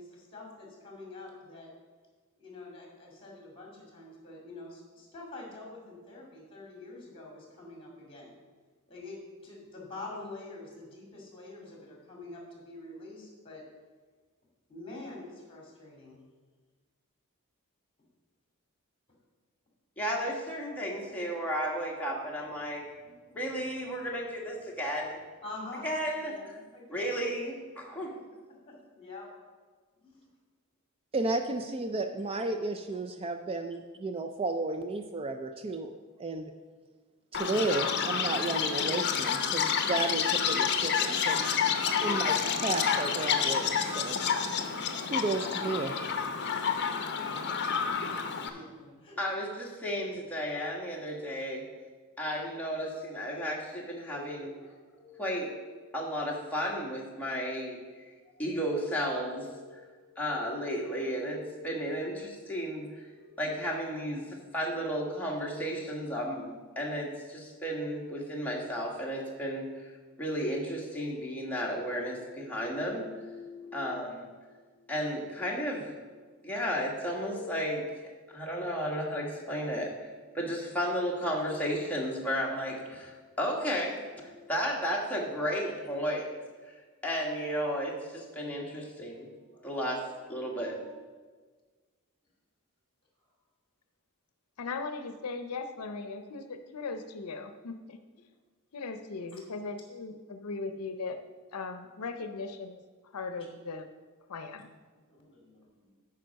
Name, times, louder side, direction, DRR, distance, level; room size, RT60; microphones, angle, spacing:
voice 1, 0.0-1.7 2.4-8.3 8.9-13.6 14.7-16.2 23.0-23.5 25.4-27.2 28.5-29.3 30.0-30.3 41.8-42.0 46.5-46.6 47.3-47.6 48.5-49.2 89.5-89.8 99.3-99.4 105.1-105.9, left 2 dB, 25° left, -1 dB, 2.4 m, -46 dB
voice 2, 20.0-22.8 23.3-25.2 25.8-26.3 26.9-28.1 49.2-51.6 52.2-57.8 58.4-59.8 60.2-69.9 70.2-74.3 74.9-75.9 76.4-78.0 78.3-80.1 80.3-86.3 87.0-89.3 89.6-90.0 90.3-91.0, equal, 5° left, -3 dB, 1.3 m, -33 dB
voice 3, 31.1-35.9 36.2-36.5 37.3-41.5 42.0-44.2 45.1-46.0, right 2 dB, 25° right, 6 dB, 0.3 m, -33 dB
Chirp tweet, 37.3-48.5, left 6 dB, 50° left, 0.7 m, -29 dB
voice 4, 94.6-98.3 98.7-101.2 101.5-102.8 103.1-103.9 104.3-104.7, left 4 dB, 85° left, 8 dB, 0.6 m, -38 dB
9.2 x 4.8 x 6.3 m, 1.4 s
head